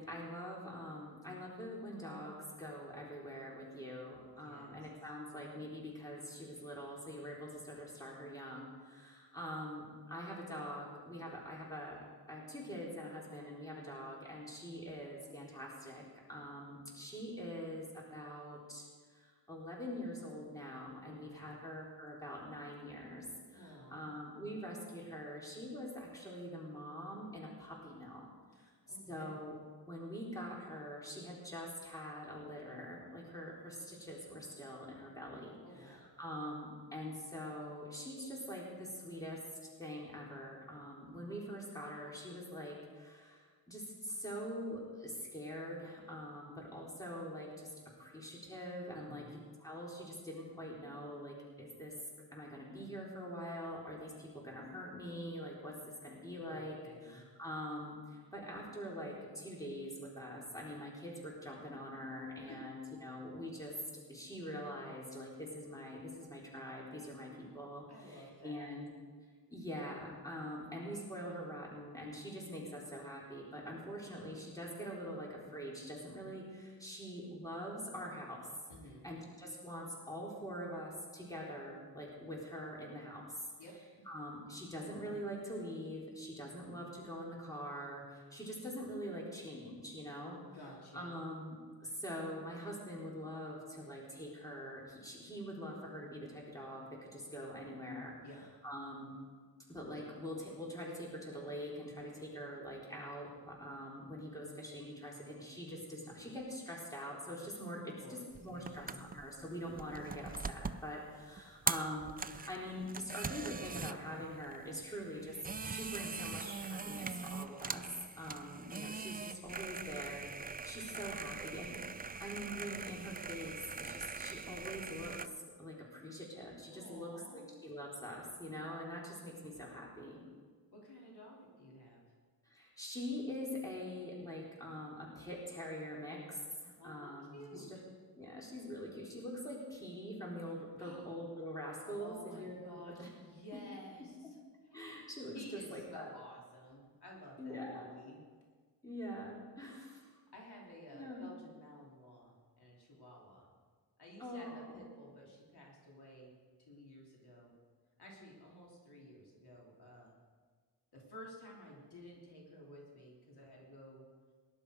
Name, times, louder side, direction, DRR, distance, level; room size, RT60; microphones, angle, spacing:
voice 1, 0.0-23.2 23.5-28.7 29.1-29.5 29.9-47.7 48.0-49.3 49.6-51.9 52.3-56.7 57.0-63.7 64.1-68.9 69.5-78.5 79.0-83.5 84.1-90.6 90.9-91.6 91.8-98.1 98.6-99.1 99.7-117.9 118.2-125.2 125.6-130.2 132.4-137.8 138.2-142.6 142.8-143.1 143.5-143.6 144.7-146.1 147.4-147.9 148.8-150.2 150.9-151.2 154.2-154.8, equal, 10° left, -3 dB, 4.1 m, -44 dB
voice 2, 4.3-4.9 21.0-21.6 23.5-24.1 28.5-29.4 35.6-36.0 48.9-49.4 56.5-57.3 62.4-62.6 67.9-68.8 78.7-79.0 83.6-84.0 90.5-91.2 98.2-98.5 108.0-109.2 126.7-127.5 130.7-132.0 136.8-137.7 140.8-141.1 142.0-144.4 145.3-148.2 150.3-153.5 154.0-156.3 156.7-157.5 158.0-160.1 160.9-164.0, left 1 dB, 70° left, -2 dB, 3.2 m, -53 dB
sound 1, 108.3-125.3, right 4 dB, 25° right, 0.4 m, -42 dB
18.5 x 11.5 x 5.1 m, 1.5 s
wide cardioid pair, 90°, 40 cm